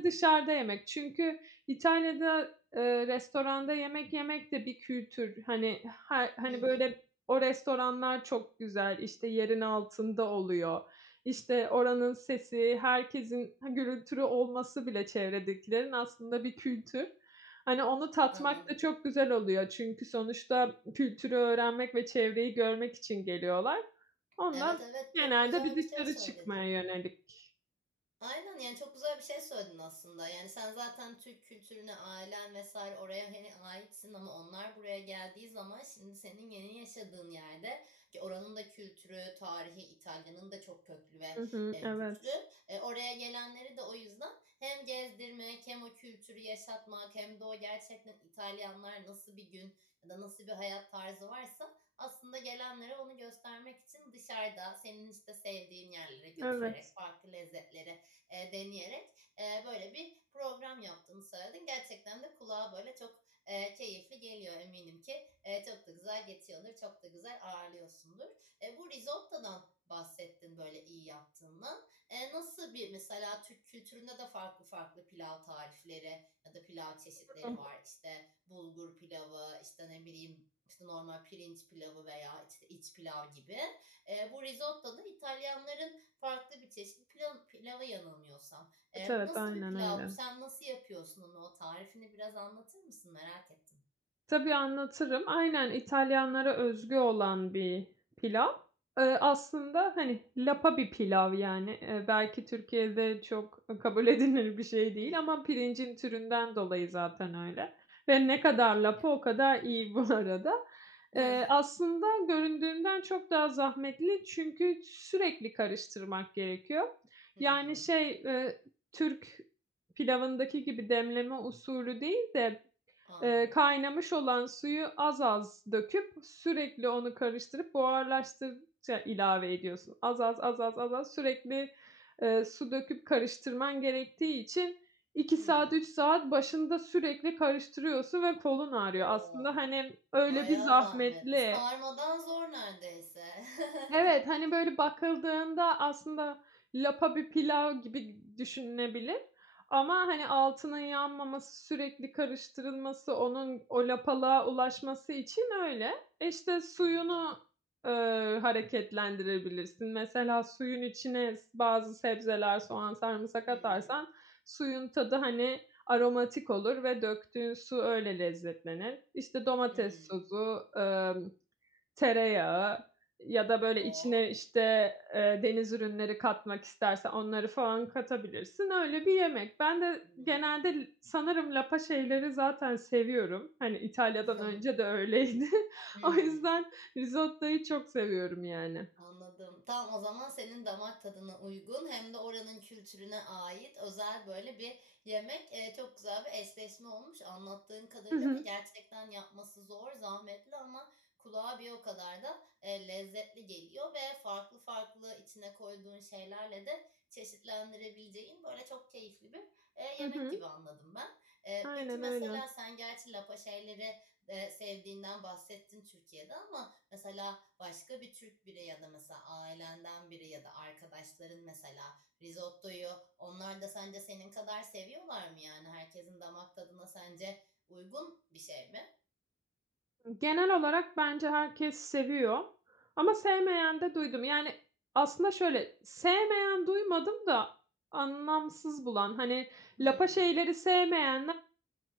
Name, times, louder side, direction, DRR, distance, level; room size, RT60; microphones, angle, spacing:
voice 1, 0.0-6.9 7.3-17.1 17.3-23.9 24.4-24.8 25.2-27.4 41.4-42.2 56.4-56.7 77.4-77.6 89.1-90.1 94.3-97.9 98.2-98.6 99.0-118.6 118.9-119.4 120.0-122.6 123.2-134.7 135.1-141.6 143.9-146.4 146.7-149.2 149.7-157.4 157.8-165.6 165.9-171.3 172.0-172.8 173.2-188.9 198.1-198.4 210.0-210.4 211.6-212.4 230.0-232.5 233.0-234.6 234.9-237.5 237.9-241.3, right 2 dB, 15° right, 10 dB, 0.4 m, -32 dB
voice 2, 6.5-6.8 18.3-18.7 24.5-26.7 28.2-42.0 42.2-49.7 50.0-51.7 52.0-60.1 60.3-63.2 63.5-69.6 69.9-80.4 80.8-93.4 105.0-105.2 111.1-111.4 117.4-117.6 123.1-123.4 135.4-135.7 138.9-139.6 140.3-144.1 156.8-157.2 163.5-164.0 169.7-170.2 173.7-174.2 180.1-180.3 184.2-184.6 185.9-186.5 189.0-206.8 207.1-227.4 227.7-228.9 239.8-240.1, equal, 40° right, 2 dB, 1.9 m, -46 dB
8.8 x 5.9 x 4.5 m, 0.35 s
head